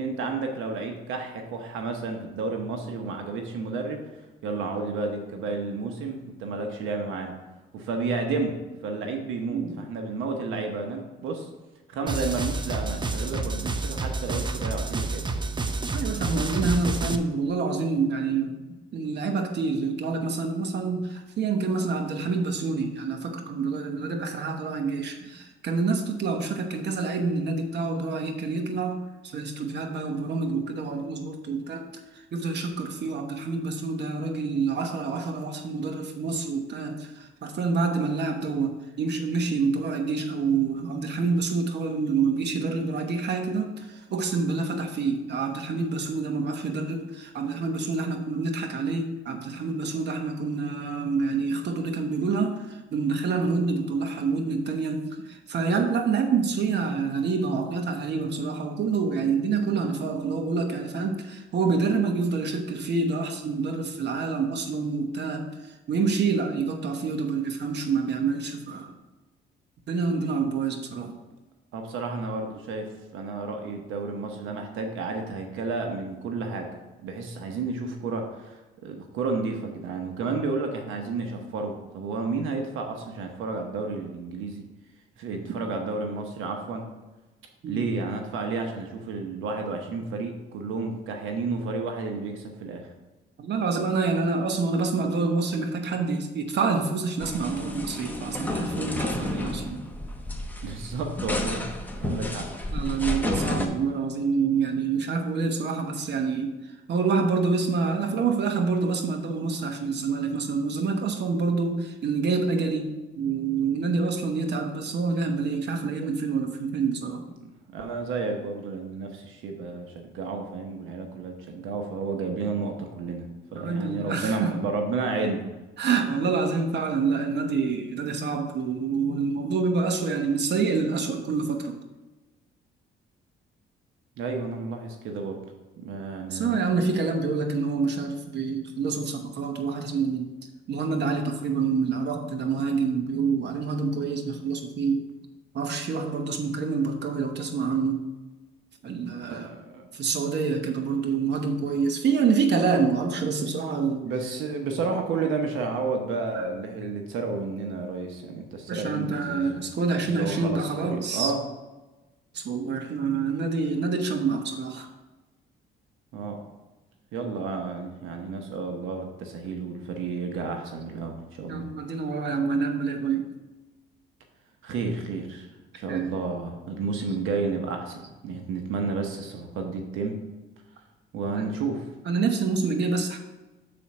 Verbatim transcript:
انت عندك لو لقيت كح كحه مثلا في الدوري المصري وما عجبتش المدرب، يلا عودي بقى دكه باقي الموسم، انت مالكش لعب معانا، فبيعدموا، فاللعيب بيموت، فاحنا بنموت اللعيبه. انا بص خمسه زي ما الموت لا حتى لو انت ايوه طبعا والله العظيم يعني اللعيبه كتير يطلع لك مثلا مثلا ايا كان مثلا عبد الحميد بسيوني، انا فاكر كان مدرب اخر عهد راعي الجيش، كان الناس تطلع مش فاكر كان كذا لعيب من النادي بتاعه راعي كان يطلع في استوديوهات بقى وبرامج وكده وعلى اون سبورت وبتاع يفضل يشكر فيه، وعبد الحميد بسيوني ده راجل عشرة على عشرة او احسن مدرب في مصر وبتاع. حرفيا بعد ما اللاعب دوت يمشي مشي من طلائع الجيش او عبد الحميد بسيوني هو ما بيجيش يدرب راعي الجيش حاجه كده، اقسم بالله فتح فيه. عبد الحميد بسيوني ده ما بيعرفش يدرب، عبد الحميد بسيوني ده احنا كنا بنضحك عليه، عبد الحميد بسيوني ده احنا كنا يعني خطته دي كان بيقولها بندخلها من ودن بنطلعها الودن الثانيه. فيعني لا اللعيبه المصريه غريبه وعقلياتها غريبه بصراحه، وكله يعني الدنيا كلها نفاق، اللي هو بيقول لك يعني فاهم هو بيدربك يفضل يشكر فيه ده احسن مدرب في العالم اصلا وبتاع، ويمشي لا يقطع فيه وده ما بيفهمش وما بيعملش. ف الدنيا عندنا على البايظ بصراحه. اه بصراحة أنا برضه شايف، أنا رأيي الدوري المصري ده محتاج إعادة هيكلة من كل حاجة، بحس عايزين نشوف كرة كرة نضيفة كده يعني. وكمان بيقول لك إحنا عايزين نشفره، طب هو مين هيدفع أصلا عشان يتفرج على الدوري الإنجليزي؟ يتفرج على الدوري المصري عفوا، ليه يعني أدفع ليه عشان أشوف ال واحد وعشرين فريق كلهم كحيانين وفريق واحد اللي بيكسب في الآخر؟ والله العظيم انا يعني انا اصلا انا بسمع الدوري المصري محتاج حد يدفع لي الفلوس عشان اسمع الدوري المصري اصلا. بالظبط والله العظيم يعني مش عارف اقول ايه بصراحه، بس يعني هو الواحد برضه بيسمع، انا في الاول وفي الاخر برضه بسمع الدوري المصري عشان الزمالك مثلا، والزمالك اصلا برضه اللي جايب اجلي النادي اصلا يتعب، بس هو جايب بلاقي مش عارف الاقيه من فين ولا من فين بصراحه. انا زيك برضه نفس الشيء بشجعه فاهم، والعيله كلها بتشجعه، فهو جايب لنا النقطه كلنا، فيعني ربنا ربنا يعينه. والله العظيم فعلا لا النادي نادي صعب، والموضوع بيبقى اسوء يعني من السيء للاسوء كل فتره. ايوه انا ملاحظ كده برضه يعني. بس يا عم في كلام بيقول لك ان هو مش عارف بيخلصوا صفقات، وواحد اسمه مهند علي تقريبا من العراق ده مهاجم بيقولوا عليه مهاجم كويس بيخلصوا فيه، معرفش في واحد برضه اسمه كريم البركاوي لو تسمع عنه في السعودية كده برضه مهاجم كويس، في يعني في كلام معرفش، بس بصراحة بس بصراحة كل ده مش هيعوض بقى اللي اتسرقوا مننا يا ريس يعني. انت عشان انت سكواد عشرين عشرين ده خلاص اه بس والله احنا النادي النادي اتشمع بصراحة. اه يلا يعني نسأل الله التسهيل والفريق يرجع أحسن من الأول إن شاء الله. عندنا والله يا عم نعمل إيه طيب؟ خير خير إن شاء الله، الموسم الجاي نبقى أحسن، نتمنى بس الصفقات دي تتم وهنشوف. أنا نفسي الموسم الجاي بس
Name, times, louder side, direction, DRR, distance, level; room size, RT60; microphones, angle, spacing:
voice 1, 0.0-4.0 4.4-7.3 7.7-8.5 8.8-11.5 11.9-15.2 71.7-72.9 73.1-76.7 77.0-84.6 85.2-86.9 87.7-92.9 100.6-101.7 102.0-102.5 117.7-125.4 134.2-135.4 135.8-136.6 149.3-149.9 154.0-159.6 160.0-161.4 166.1-166.4 167.1-171.7 174.6-175.5 175.7-180.2 181.1-181.8, right 4 dB, 90° right, 3 dB, 1.0 m, -31 dB
voice 2, 9.5-9.8 15.9-18.6 18.9-31.9 32.3-68.9 69.9-71.1 87.6-87.8 93.4-99.8 102.7-106.5 106.9-117.2 123.6-124.6 125.8-131.8 136.3-140.2 140.7-145.0 145.5-148.0 148.8-149.5 149.9-154.0 158.7-161.3 162.3-164.9 171.5-173.3 175.9-176.1 181.4-181.5 182.1-183.2, right 4 dB, 60° right, 4 dB, 1.1 m, -27 dB
sound 1, 12.1-17.2, right 3 dB, 25° right, 0.6 m, -29 dB
elevator trip, 97.2-103.7, left 1 dB, 10° left, 1.0 m, -31 dB
6.9 x 4.3 x 5.9 m, 1.1 s
cardioid pair, 90°, 20 cm